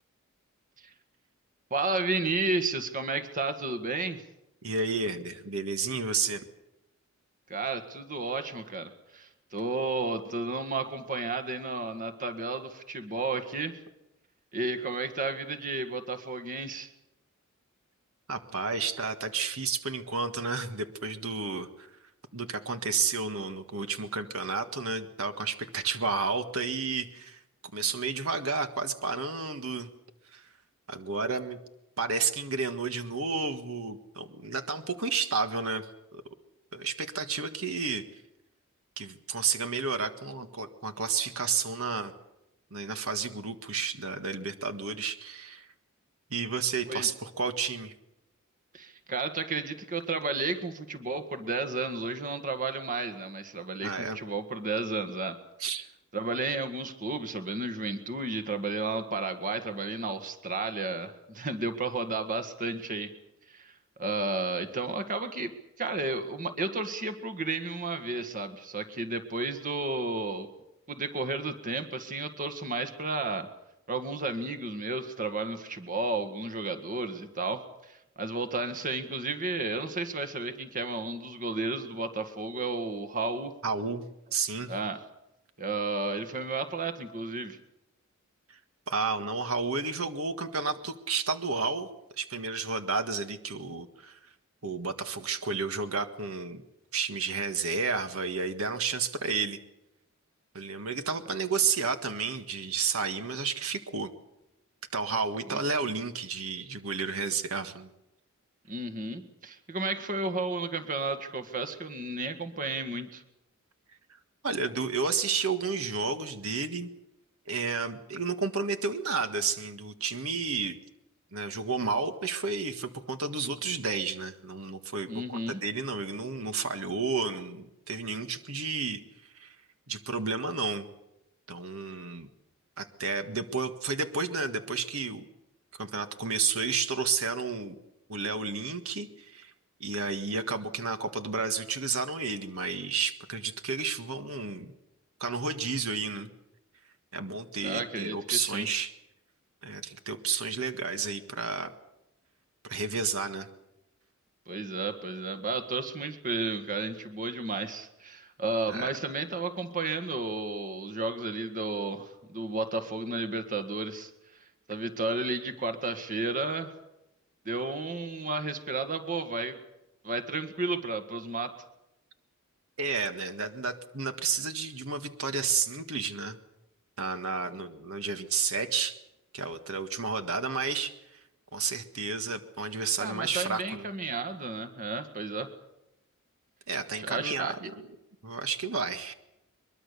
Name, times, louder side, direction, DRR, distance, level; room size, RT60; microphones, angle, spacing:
voice 1, 1.7-4.2 7.5-13.8 14.5-16.9 46.9-47.1 48.7-55.4 56.1-63.1 63.5-63.7 64.0-65.5 65.8-70.5 70.9-73.5 73.9-83.5 84.7-85.0 85.6-87.6 105.5-105.6 108.7-113.2 125.1-125.6 147.6-148.7 154.5-164.1 164.7-166.7 167.5-169.6 170.0-171.5 183.0-185.5 187.0-187.5, right 3 dB, 40° right, 9 dB, 1.9 m, -32 dB
voice 2, 4.6-6.4 18.3-21.9 22.3-27.4 27.7-29.9 30.3-30.5 30.9-31.6 32.0-36.2 36.7-38.2 39.0-42.1 42.7-45.7 46.3-47.9 53.8-54.2 55.6-55.8 83.6-84.0 84.3-84.7 88.5-88.6 88.9-91.9 92.2-94.2 94.6-96.6 96.9-99.6 100.5-104.1 104.9-107.9 114.4-116.9 117.5-120.8 121.3-129.0 129.3-129.5 129.9-130.9 131.5-132.3 132.8-135.2 135.7-137.8 138.1-139.5 139.8-144.7 145.2-146.3 147.1-148.9 149.6-151.7 152.6-153.5 158.7-158.9 172.8-176.4 177.0-179.0 179.3-180.9 181.5-183.9 186.7-187.7 188.2-189.1, right 4 dB, 80° right, 8 dB, 1.7 m, -31 dB
23.0 x 23.0 x 6.9 m, 0.88 s
head